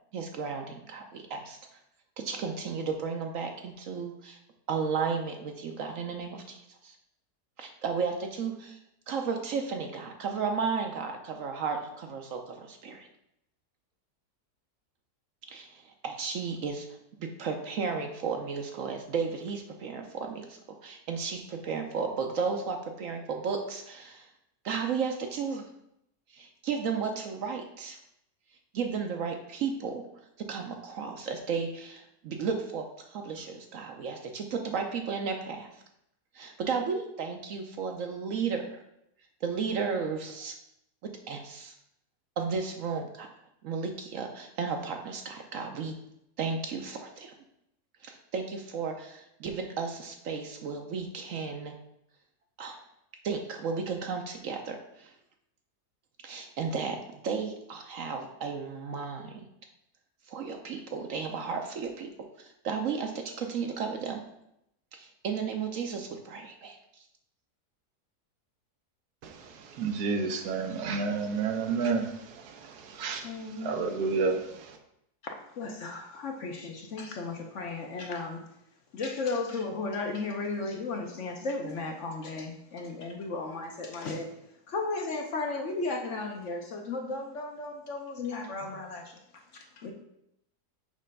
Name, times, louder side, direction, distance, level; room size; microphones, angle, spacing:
voice 1, 0.1-1.6 2.2-4.4 4.7-6.9 7.6-8.8 9.1-13.1 15.5-16.9 17.2-24.3 24.6-25.7 26.3-28.0 28.7-30.0 30.5-35.7 36.3-38.8 39.4-40.5 41.3-41.7 42.4-43.3 43.6-46.0 46.4-47.3 48.0-51.7 52.6-52.8 53.2-55.1 56.2-59.4 60.3-62.1 62.4-64.2 64.9-66.8, right 5 dB, 60° right, 1.0 m, -34 dB
voice 2, 69.2-73.3 73.6-74.8, right 4 dB, 80° right, 1.2 m, -31 dB
voice 3, 73.2-73.8 75.2-78.4 78.9-84.4 84.7-89.2 89.5-89.9, left 3 dB, 55° left, 1.0 m, -35 dB
6.6 x 3.3 x 5.2 m
omnidirectional pair, 1.7 m